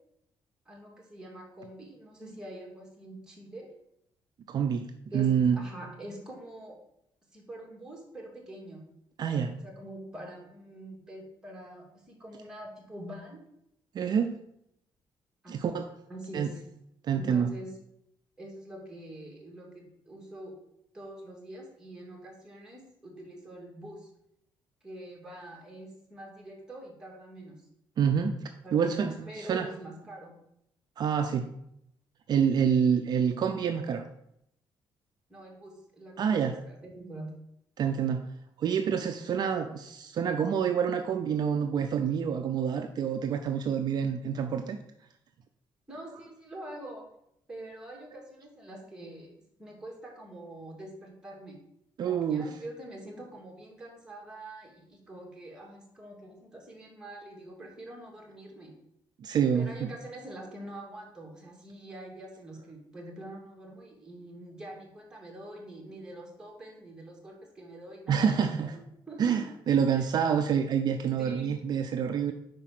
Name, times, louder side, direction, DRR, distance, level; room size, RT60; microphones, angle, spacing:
voice 1, 0.7-3.7 5.1-6.8 7.3-8.8 9.5-13.4 15.4-15.7 16.1-16.6 17.1-17.7 18.4-20.5 20.9-24.1 24.8-27.6 28.6-30.3 35.3-37.3 45.9-47.0 47.5-49.3 49.6-51.6 52.0-58.7 59.5-69.5 69.9-70.0 71.2-71.5, right 1 dB, 10° right, -1 dB, 2.3 m, -45 dB
voice 2, 4.5-4.9 5.1-5.6 9.2-9.5 13.9-14.3 15.5-15.8 16.3-16.5 17.0-17.5 28.0-28.4 28.7-29.1 29.4-29.7 31.0-31.5 32.3-34.1 36.2-36.6 37.8-38.2 38.6-44.8 52.0-52.5 59.2-59.7 68.1-68.8 69.2-72.3, right 7 dB, 55° right, 6 dB, 0.5 m, -27 dB
5.2 x 4.7 x 5.9 m, 0.78 s
cardioid pair, 105°, 8 cm